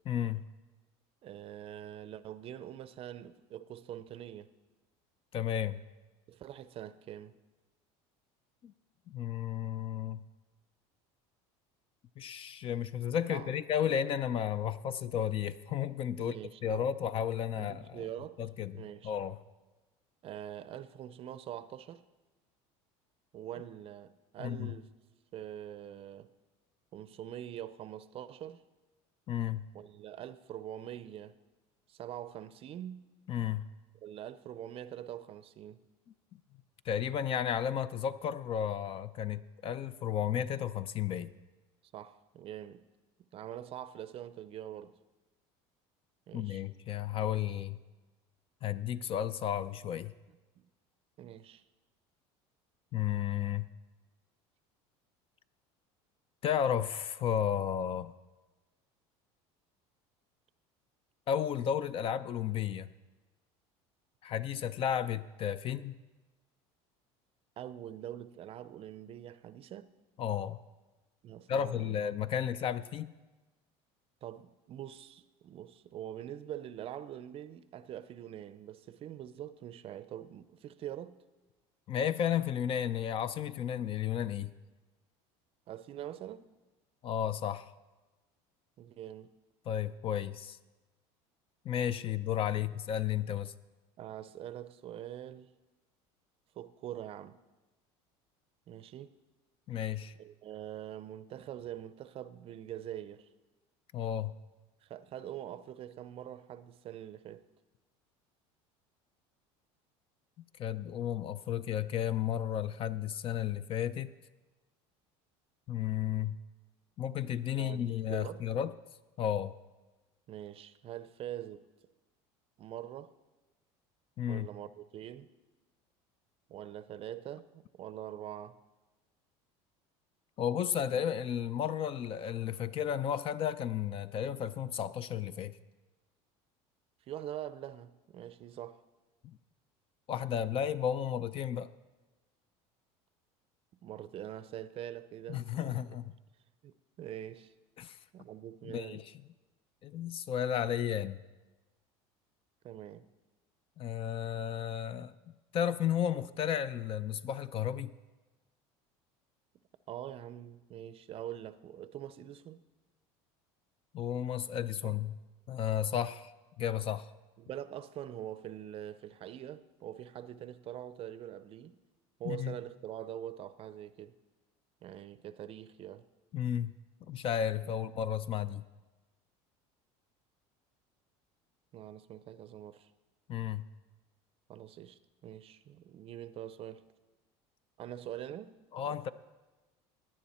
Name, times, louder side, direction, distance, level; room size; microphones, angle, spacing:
voice 1, 0.1-0.4 5.3-5.8 8.6-8.7 9.1-10.2 12.2-16.3 16.6-18.0 18.4-18.8 19.0-19.4 24.4-24.7 29.3-29.7 33.3-33.7 36.9-41.3 46.3-47.8 48.6-50.1 52.9-53.7 56.4-58.1 61.3-62.9 64.2-66.0 70.2-70.6 71.5-73.1 81.9-84.5 87.0-87.7 89.7-90.6 91.6-93.5 99.7-100.1 103.9-104.3 110.6-114.1 115.7-116.4 117.0-118.7 119.2-119.6 124.2-124.5 130.4-135.6 139.2-139.4 140.1-141.7 145.3-146.0 147.8-148.0 148.7-149.1 149.8-151.2 153.8-155.1 155.5-157.9 163.9-165.1 165.5-167.1 172.2-172.5 176.3-176.7 177.1-178.6 183.3-183.7 188.7-189.1, left 9 dB, 40° left, 0.5 m, -33 dB
voice 2, 1.2-4.5 6.3-7.4 13.3-13.5 16.2-16.9 17.5-18.4 18.7-19.1 20.2-22.0 23.3-24.9 25.3-26.3 26.9-28.6 29.7-31.4 31.9-33.1 34.0-35.8 41.9-42.8 43.2-45.0 46.3-46.6 50.6-50.7 51.2-51.6 67.6-69.9 71.2-72.0 74.2-81.2 85.7-86.4 88.8-89.3 92.5-92.7 94.0-95.5 96.6-97.4 98.7-99.1 100.2-103.3 104.8-107.4 117.5-118.4 120.3-121.7 122.6-123.1 124.3-125.3 126.5-128.6 137.1-138.8 143.8-145.8 146.6-147.5 148.1-149.0 152.6-153.1 159.9-162.6 164.8-165.0 167.4-171.8 172.2-174.2 174.8-176.0 181.7-182.9 184.5-186.8 187.8-188.5 188.8-189.1, right 11 dB, 40° right, 0.6 m, -44 dB
17.0 x 9.9 x 4.3 m
supercardioid pair, 120°, 14 cm